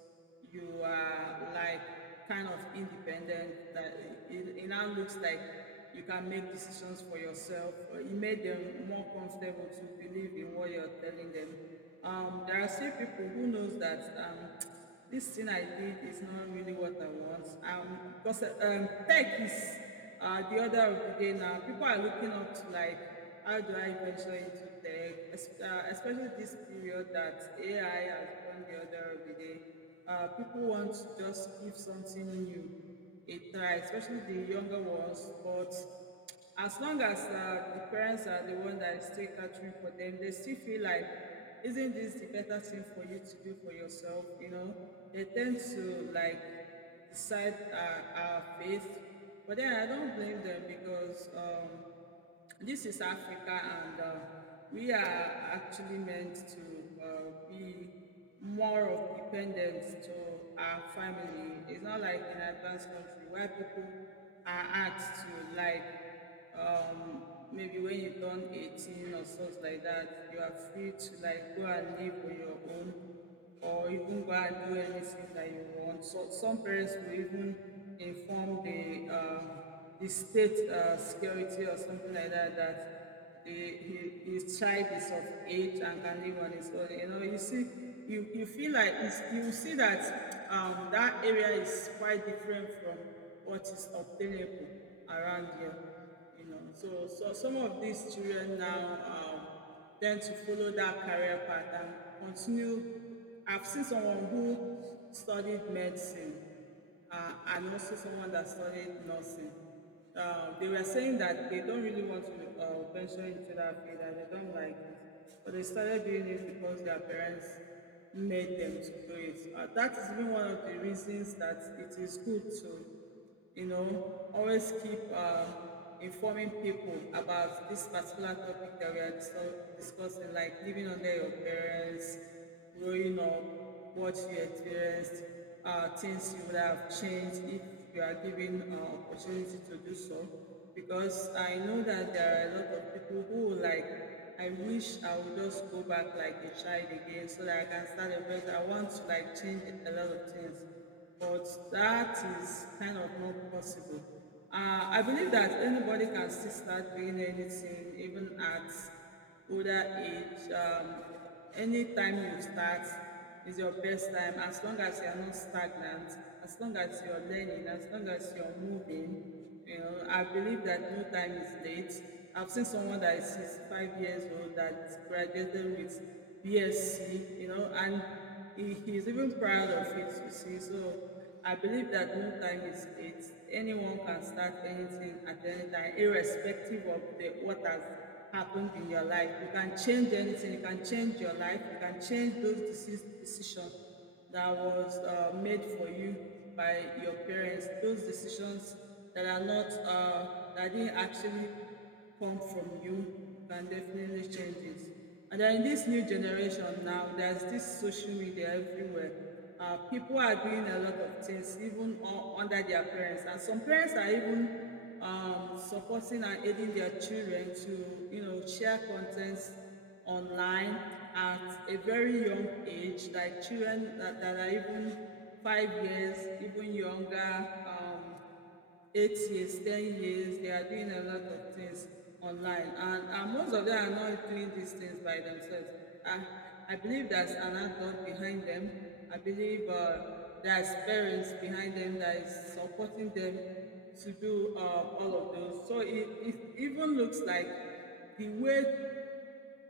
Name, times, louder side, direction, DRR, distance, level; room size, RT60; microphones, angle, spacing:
voice 1, 0.4-1.8 2.3-5.4 5.9-11.6 12.0-14.5 15.1-19.8 20.2-23.0 23.4-29.6 30.1-32.7 33.3-35.8 36.6-41.0 41.6-44.7 45.1-46.4 47.1-48.9 49.5-51.8 52.6-54.3 54.7-57.9 58.4-59.8 60.1-63.9 64.4-65.8 66.5-67.2 67.5-72.9 73.6-77.6 78.0-79.6 80.0-82.8 83.4-87.7 88.1-90.1 90.5-93.1 93.4-94.7 95.1-95.8 96.3-99.5 100.0-102.8 103.5-104.6 105.1-106.4 107.1-109.5 110.1-114.9 115.4-117.4 118.1-118.8 119.1-122.8 123.6-124.0 124.3-125.5 126.0-132.2 132.7-133.4 133.9-135.1 135.6-137.6 137.9-140.3 140.8-142.8 143.1-143.8 144.4-150.5 151.2-154.0 154.5-158.9 159.5-163.0 163.4-166.0 166.4-169.2 169.7-172.0 172.3-174.8 175.1-175.9 176.4-178.1 178.6-181.0 181.4-183.1 183.5-187.8 188.3-193.7 194.3-196.2 196.6-198.7 199.1-200.3 200.5-201.5 202.2-203.1 203.5-204.8 205.3-209.1 209.6-214.5 215.0-219.5 220.0-220.8 221.1-221.4 221.7-225.0 225.4-228.2 228.9-231.9 232.2-235.7 236.0-236.3 236.7-238.7 239.1-240.0 240.4-243.4 244.0-247.5 248.2-248.7, right 3 dB, 55° right, 0 dB, 2.3 m, -36 dB
27.5 x 23.0 x 9.2 m, 2.8 s
head